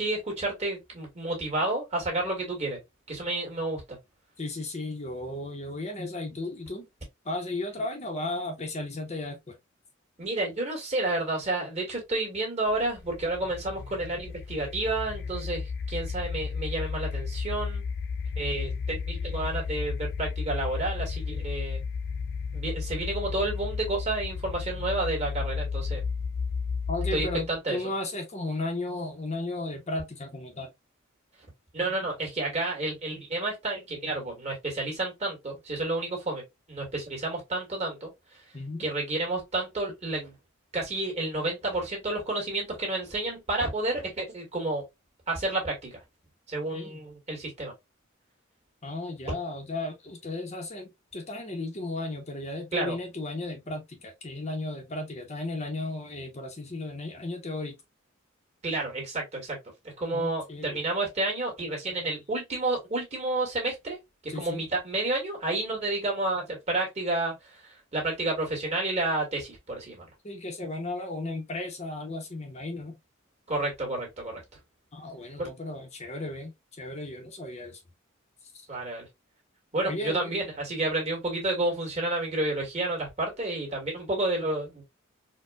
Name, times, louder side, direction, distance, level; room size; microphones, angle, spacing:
voice 1, 0.0-2.8 3.1-4.0 10.2-17.9 18.4-21.8 22.5-26.0 27.1-27.8 31.7-36.4 36.7-38.1 38.8-40.3 40.7-44.8 45.3-46.0 46.5-47.7 49.3-49.4 52.7-53.0 58.6-59.6 60.0-64.0 64.2-70.1 73.5-74.4 75.4-75.5 78.7-79.1 79.7-84.8, right 2 dB, 35° right, 1.7 m, -30 dB
voice 2, 4.4-6.9 7.2-9.6 26.9-30.7 38.5-38.8 46.7-47.0 48.8-57.7 60.1-60.8 64.3-64.6 70.2-73.0 74.9-77.8 78.5-78.7 79.8-80.3, left 2 dB, 35° left, 0.8 m, -35 dB
sound 1, 12.7-27.6, left 5 dB, 55° left, 0.4 m, -33 dB
4.3 x 2.2 x 2.3 m
head